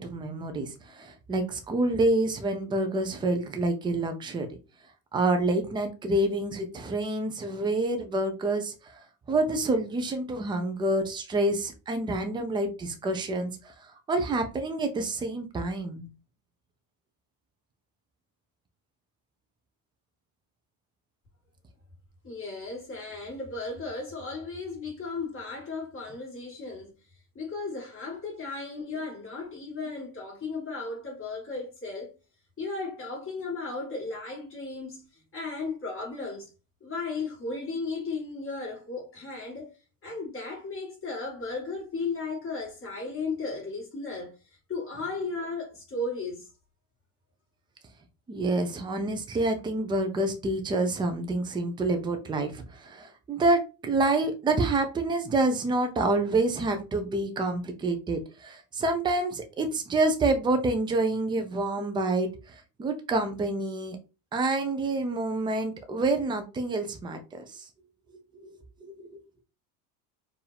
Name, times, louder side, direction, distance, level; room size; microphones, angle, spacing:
voice 1, 0.0-4.5 5.1-9.0 9.3-13.6 14.1-16.1 48.3-64.0 64.3-67.6 68.8-69.1, right 2 dB, 10° right, 0.5 m, -27 dB
voice 2, 22.2-26.9 27.3-32.1 32.6-36.5 36.8-39.7 40.0-46.5, left 3 dB, 30° left, 2.1 m, -35 dB
4.7 x 2.6 x 3.4 m
cardioid pair, 140°, 44 cm